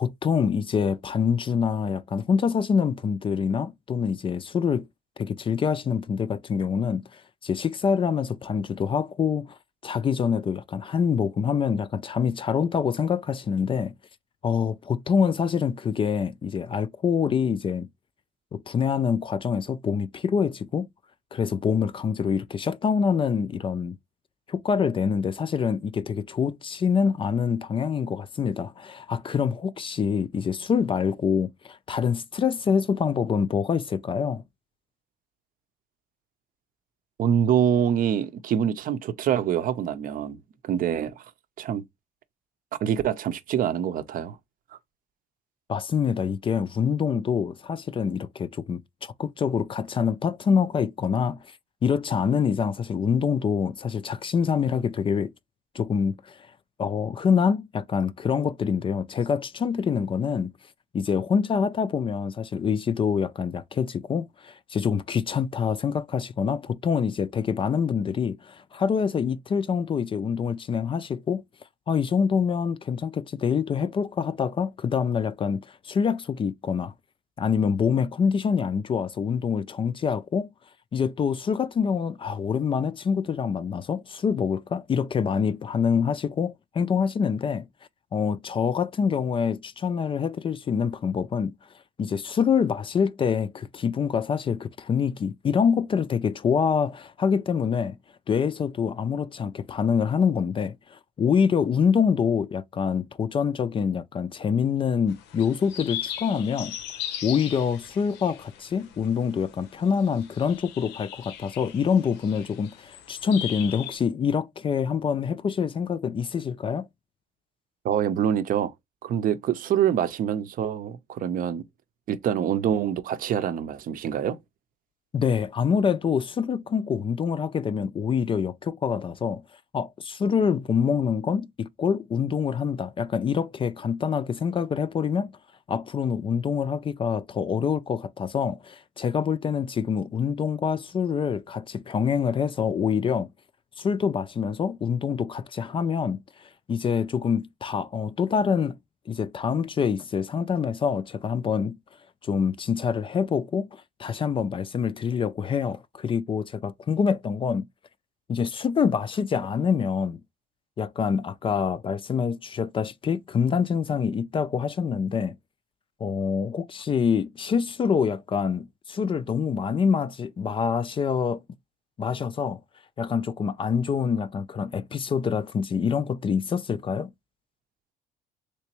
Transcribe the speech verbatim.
보통 이제 반주나 약간 혼자 사시는 분들이나 또는 이제 술을 되게 즐겨 하시는 분들 같은 경우는 이제 식사를 하면서 반주도 하고 자기 전에도 약간 한 모금 하면 약간 잠이 잘 온다고 생각하시는데 어, 보통은 사실은 그게 이제 알코올이 이제 분해하는 과정에서 몸이 피로해지고 그래서 몸을 강제로 이렇게 셧다운하는 이런 효과를 내는데 사실은 이게 되게 좋지는 않은 방향인 것 같습니다. 아, 그럼 혹시 이제 술 말고 다른 스트레스 해소 방법은 뭐가 있을까요? 운동이 기분이 참 좋더라고요, 하고 나면. 근데 아, 참 가기가 참 쉽지가 않은 것 같아요. 맞습니다. 이게 운동도 사실은 이렇게 조금 적극적으로 같이 하는 파트너가 있거나 이렇지 않은 이상 사실 운동도 사실 작심삼일하게 되게 조금 어, 흔한 약간 그런 것들인데요. 제가 추천드리는 거는 이제 혼자 하다 보면 사실 의지도 약간 약해지고 이제 조금 귀찮다 생각하시거나 보통은 이제 되게 많은 분들이 하루에서 이틀 정도 이제 운동을 진행하시고 아, 이 정도면 괜찮겠지. 내일도 해볼까 하다가 그 다음날 약간 술 약속이 있거나 아니면 몸의 컨디션이 안 좋아서 운동을 정지하고 이제 또 술 같은 경우는 아, 오랜만에 친구들이랑 만나서 술 먹을까? 이렇게 많이 반응하시고 행동하시는데 어, 저 같은 경우에 추천을 해드릴 수 있는 방법은 이제 술을 마실 때 그 기분과 사실 그 분위기 이런 것들을 되게 좋아하기 때문에 뇌에서도 아무렇지 않게 반응을 하는 건데 오히려 운동도 약간 도전적인 약간 재밌는 요소들을 추가하면 오히려 술과 같이 운동도 약간 편안한 그런 쪽으로 갈 것 같아서 이런 부분을 조금 추천드리는데 혹시 이렇게 한번 해보실 생각은 있으실까요? 어, 예, 물론이죠. 그런데 그 술을 마시면서 그러면 일단은 운동도 같이 하라는 말씀이신가요? 네, 아무래도 술을 끊고 운동을 하게 되면 오히려 역효과가 나서, 아, 술을 못 먹는 건 이꼴 운동을 한다. 약간 이렇게 간단하게 생각을 해버리면 앞으로는 운동을 하기가 더 어려울 것 같아서 제가 볼 때는 지금은 운동과 술을 같이 병행을 해서 오히려 술도 마시면서 운동도 같이 하면 이제 조금 다, 어, 또 다른 이제 다음 주에 있을 상담에서 제가 한번 좀 진찰을 해보고 다시 한번 말씀을 드리려고 해요. 그리고 제가 궁금했던 건 이제 술을 마시지 않으면 약간 아까 말씀해 주셨다시피 금단 증상이 있다고 하셨는데 어, 혹시 실수로 약간 술을 너무 많이 마시, 마셔, 마셔서 약간 조금 안 좋은 약간 그런 에피소드라든지 이런 것들이 있었을까요?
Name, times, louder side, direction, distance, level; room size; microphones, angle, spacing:
voice 1, 0.0-4.9 5.2-9.6 9.8-13.9 14.4-17.9 18.5-20.9 21.3-24.0 24.5-34.4 45.7-51.6 51.8-55.3 55.7-56.5 56.8-60.5 60.9-71.4 71.9-76.9 77.4-80.5 80.9-87.7 88.1-91.5 92.0-98.0 98.3-106.8 107.2-116.9 125.1-129.4 129.7-135.3 135.7-143.3 143.8-148.8 149.1-151.8 152.2-157.6 158.3-160.2 160.8-165.3 166.0-171.4 172.0-172.6 173.0-177.1, left 6 dB, 30° left, 0.4 m, -26 dB
voice 2, 37.2-41.2 41.6-41.8 42.8-44.4 117.8-118.7 119.0-121.6 122.1-124.4, right 9 dB, 55° right, 0.6 m, -25 dB
sound 1, 105.1-114.0, left 10 dB, 90° left, 0.8 m, -39 dB
3.4 x 2.9 x 3.0 m
cardioid pair, 110°, 17 cm